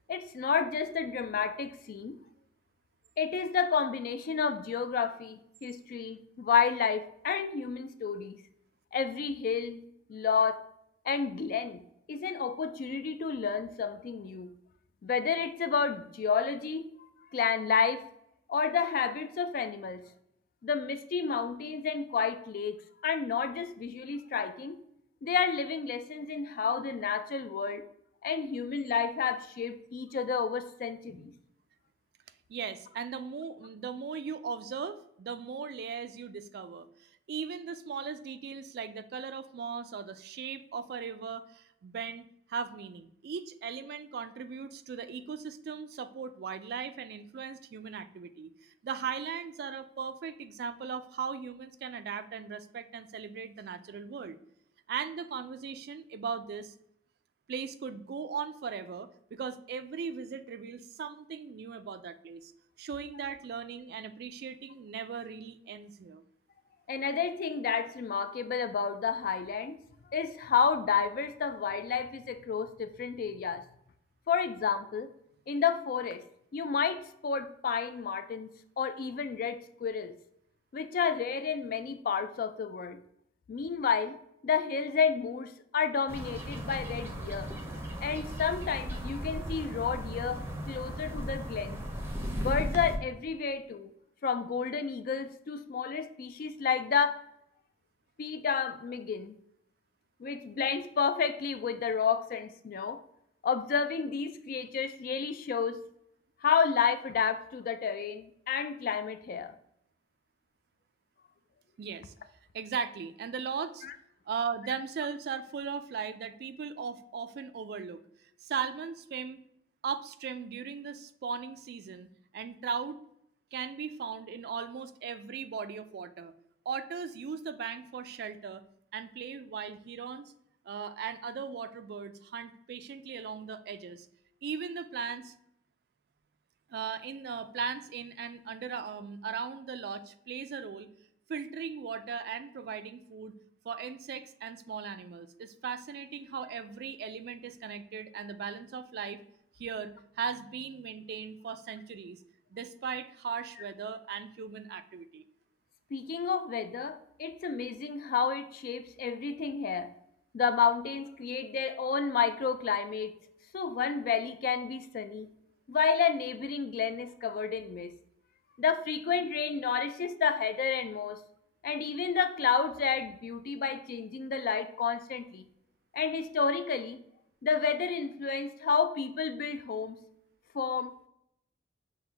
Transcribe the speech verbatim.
It's not just a dramatic scene, it is the combination of geography, history, wildlife, and human stories. Every hill, loch, and glen is an opportunity to learn something new, whether it's about geology, clan life, or the habits of animals. The misty mountains and quiet lakes are not just visually striking, they are living lessons in how the natural world and human life have shaped each other over centuries. Yes, and the more the more you observe, the more layers you discover. Even the smallest details like the color of moss or the shape of a river bend have meaning. Each element contributes to the ecosystem, support wildlife and influenced human activity. The highlands are a perfect example of how humans can adapt and respect and celebrate the natural world. And the conversation about this place could go on forever because every visit reveals something new about that place, showing that learning and appreciating never really ends here. Another thing that's remarkable about the highlands is how diverse the wildlife is across different areas. For example, in the forest, you might spot pine martens or even red squirrels, which are rare in many parts of the world. Meanwhile, the hills and moors are dominated by red deer, and sometimes you can see raw deer closer to the glens. Birds are everywhere too, from golden eagles to smaller species like the ptarmigan, which blends perfectly with the rocks and snow. Observing these creatures really shows how life adapts to the terrain and climate here. Yes, exactly. And the lodges uh, themselves are full of life that people of, often overlook. Salmon swim upstream during the spawning season, and trout can be found in almost every body of water. Otters use the bank for shelter and play, while herons uh, and other water birds hunt patiently along the edges. Even the plants uh, in uh, plants in and under um, around the lodge plays a role filtering water and providing food for insects and small animals. It's fascinating how every element is connected and the balance of life here has been maintained for centuries despite harsh weather and human activity. Speaking of weather, it's amazing how it shapes everything here. The mountains create their own microclimates, so one valley can be sunny, while a neighboring glen is covered in mist. The frequent rain nourishes the heather and moss, and even the clouds add beauty by changing the light constantly. And historically, the weather influenced how people built homes, farmed,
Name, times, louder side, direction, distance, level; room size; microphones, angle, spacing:
voice 1, 0.1-2.2 3.2-8.4 8.9-9.8 10.1-10.6 11.0-11.8 12.1-14.5 15.0-16.9 17.3-18.0 18.5-20.0 20.6-24.8 25.2-27.8 28.2-31.3 66.9-69.8 70.1-73.6 74.3-75.1 75.5-76.2 76.5-78.5 78.8-80.1 80.7-83.0 83.5-84.2 84.4-87.5 88.0-91.8 92.4-93.9 94.2-97.2 98.2-99.4 100.2-103.0 103.4-105.8 106.4-109.5 113.8-113.9 155.9-159.9 160.3-163.1 163.5-165.3 165.7-167.9 168.6-171.2 171.6-175.4 175.9-177.0 177.4-180.0 180.5-181.1, left 6 dB, 50° left, 0.3 m, -30 dB
voice 2, 32.5-36.9 37.3-54.4 54.9-56.7 57.5-62.5 62.8-66.2 111.8-112.1 112.5-113.9 114.3-118.0 118.4-119.4 119.8-122.1 122.3-123.0 123.5-126.3 126.7-128.6 128.9-130.2 130.7-134.1 134.4-135.3 136.7-140.9 141.3-143.3 143.7-149.2 149.6-152.2 152.5-155.2, right 6 dB, 60° right, 0.3 m, -38 dB
sound 1, 86.1-93.0, equal, 15° right, 0.6 m, -37 dB
5.9 x 2.2 x 3.3 m
head